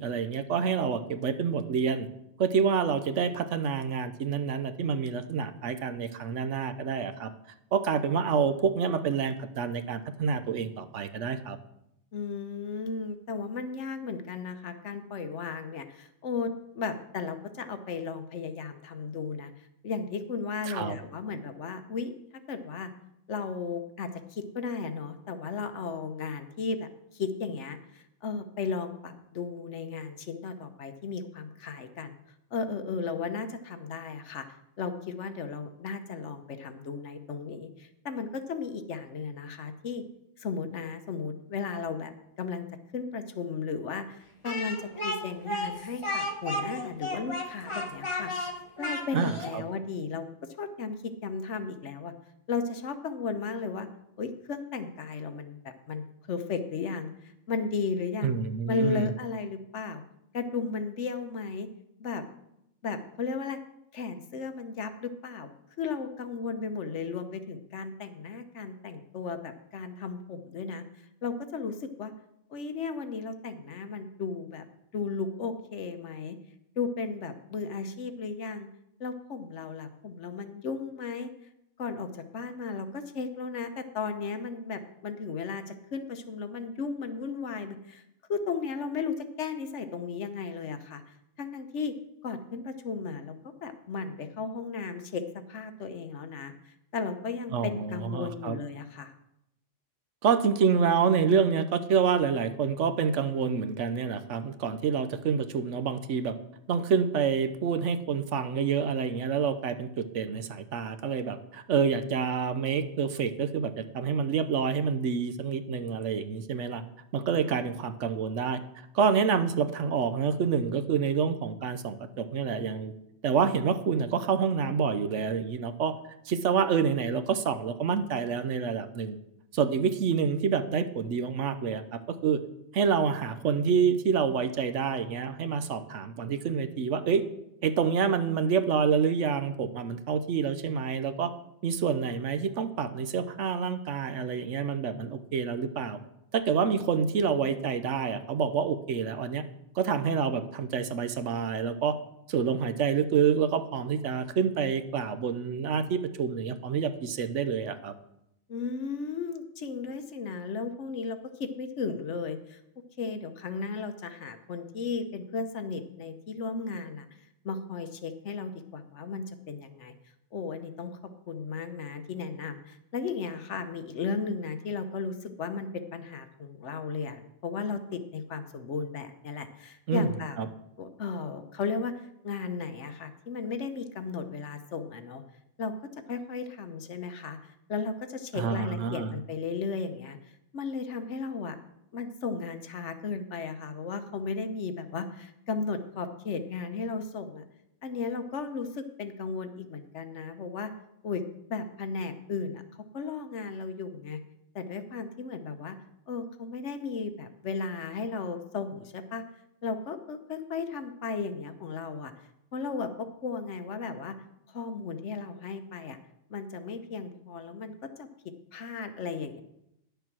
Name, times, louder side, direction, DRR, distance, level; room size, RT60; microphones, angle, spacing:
voice 1, 0.0-2.1 2.4-7.3 7.7-11.6 20.7-21.0 49.1-49.6 58.2-59.1 97.5-98.6 100.2-106.3 106.7-116.8 117.1-118.6 118.9-122.9 123.2-125.9 126.3-129.2 129.5-132.4 132.7-137.2 137.6-141.3 141.6-146.0 146.3-149.4 149.8-152.0 152.3-157.9 179.9-180.1 180.4-180.5 188.3-189.1, right 6 dB, 70° right, 11 dB, 1.0 m, -27 dB
voice 2, 12.1-19.5 19.8-22.1 22.5-22.9 23.3-32.2 32.5-34.5 34.8-40.0 40.4-42.1 42.4-42.6 42.9-48.3 48.8-50.3 50.6-52.1 52.5-53.9 54.2-58.4 58.7-60.0 60.3-61.7 62.0-62.2 62.8-63.6 63.9-65.5 65.8-70.9 71.2-72.1 72.5-74.6 74.9-76.4 76.8-78.7 79.0-81.3 81.8-88.0 88.3-91.9 92.2-99.1 158.5-162.6 163.0-167.1 167.4-169.9 170.3-180.4 180.8-185.2 185.6-185.7 186.1-190.2 190.5-191.6 191.9-197.4 197.8-200.7 201.0-201.2 201.5-202.6 202.9-204.2 204.5-205.8 206.1-209.2 209.6-212.1 212.5-214.2 214.5-216.0 216.3-218.1 218.5-219.4, left 5 dB, 65° left, 9 dB, 1.1 m, -35 dB
Speech, 44.4-49.5, left 1 dB, 25° left, 1.1 m, -33 dB
10.5 x 6.8 x 6.0 m, 0.83 s
omnidirectional pair, 1.3 m